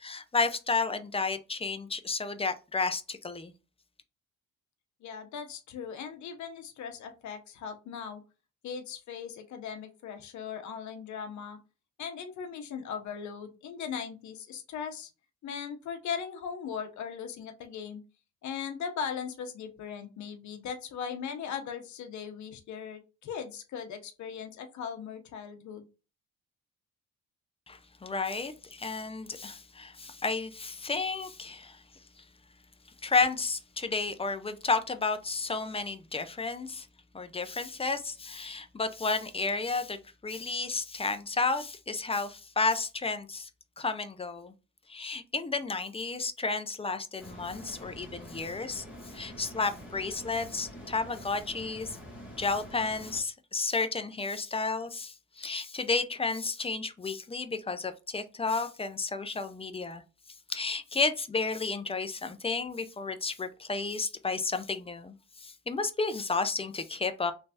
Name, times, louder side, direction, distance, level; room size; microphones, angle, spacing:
voice 1, 0.0-3.5 27.7-31.8 33.0-36.9 37.1-40.0 40.2-43.5 43.8-44.5 44.9-52.0 52.4-60.0 60.5-67.3, left 4 dB, 20° left, 0.5 m, -32 dB
voice 2, 5.0-8.2 8.6-11.6 12.0-15.1 15.4-18.0 18.4-25.9, left 7 dB, 70° left, 0.8 m, -39 dB
sound 1, 47.2-53.2, equal, 5° right, 1.5 m, -46 dB
3.3 x 3.2 x 2.7 m
cardioid pair, 90°, 30 cm